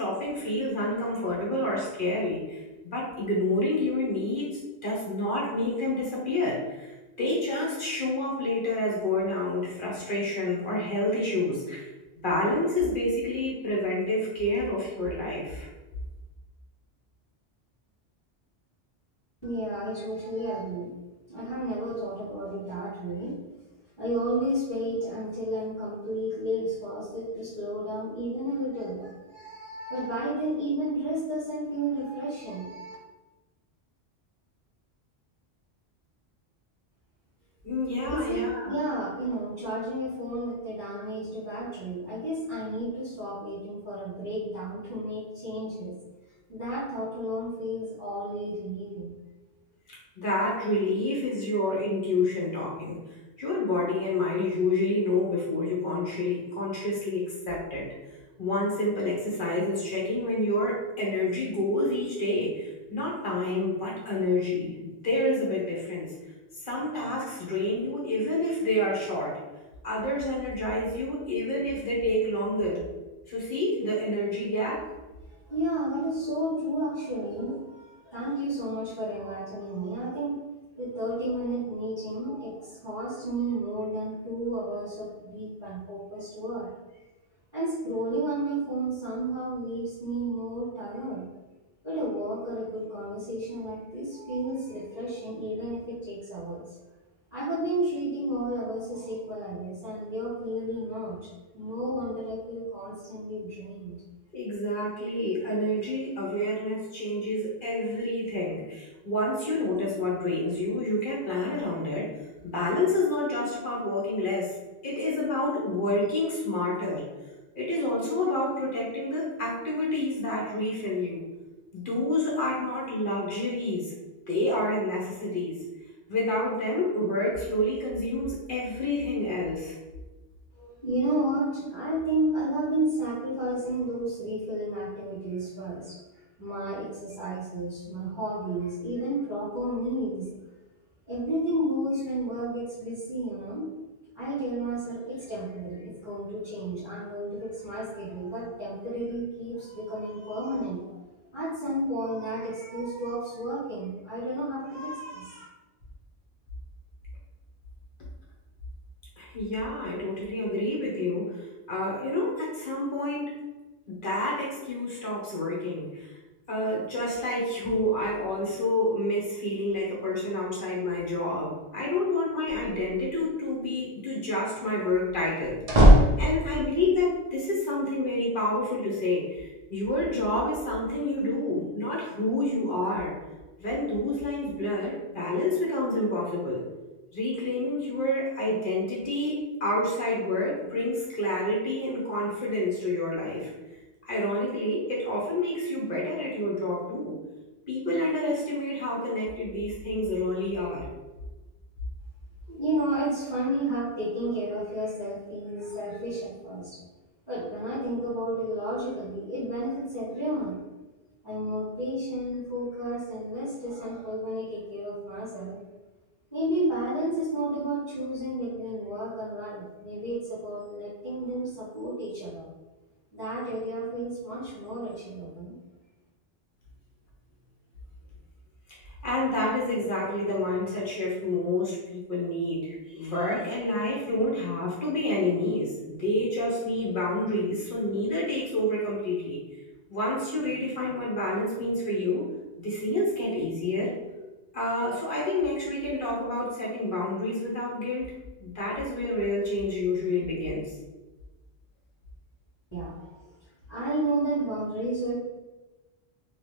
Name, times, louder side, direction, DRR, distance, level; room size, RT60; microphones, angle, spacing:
voice 1, 0.0-2.6 2.9-6.9 7.2-11.9 12.2-15.7 37.6-38.7 50.2-53.0 53.4-57.9 58.4-66.1 66.6-69.4 69.8-72.8 73.3-74.8 104.3-112.0 112.4-114.5 114.8-117.0 117.5-121.2 121.7-123.9 124.3-125.5 126.1-129.8 159.2-163.3 163.9-166.2 166.5-175.6 176.2-183.1 183.6-186.6 187.1-193.5 194.0-197.1 197.7-200.8 228.8-239.4 239.9-242.2 242.6-243.9 244.5-248.1 248.4-250.6, left 1 dB, 50° left, -5 dB, 1.1 m, -28 dB
voice 2, 19.4-20.9 21.3-23.3 24.0-32.9 38.1-45.9 46.5-49.2 75.5-80.4 80.8-86.7 87.5-91.2 91.8-96.6 97.3-101.3 101.5-104.0 130.5-136.0 136.4-140.3 141.1-143.6 144.1-151.0 151.3-155.5 202.5-206.8 207.3-210.6 211.2-215.6 216.3-222.5 223.1-225.5 252.7-253.2 253.7-255.1, right 1 dB, 20° left, -15 dB, 1.6 m, -32 dB
sound 1, 172.5-173.0 175.2-176.8, equal, 40° right, 0.6 m, -19 dB
3.0 x 2.7 x 3.2 m, 1.1 s
omnidirectional pair, 1.1 m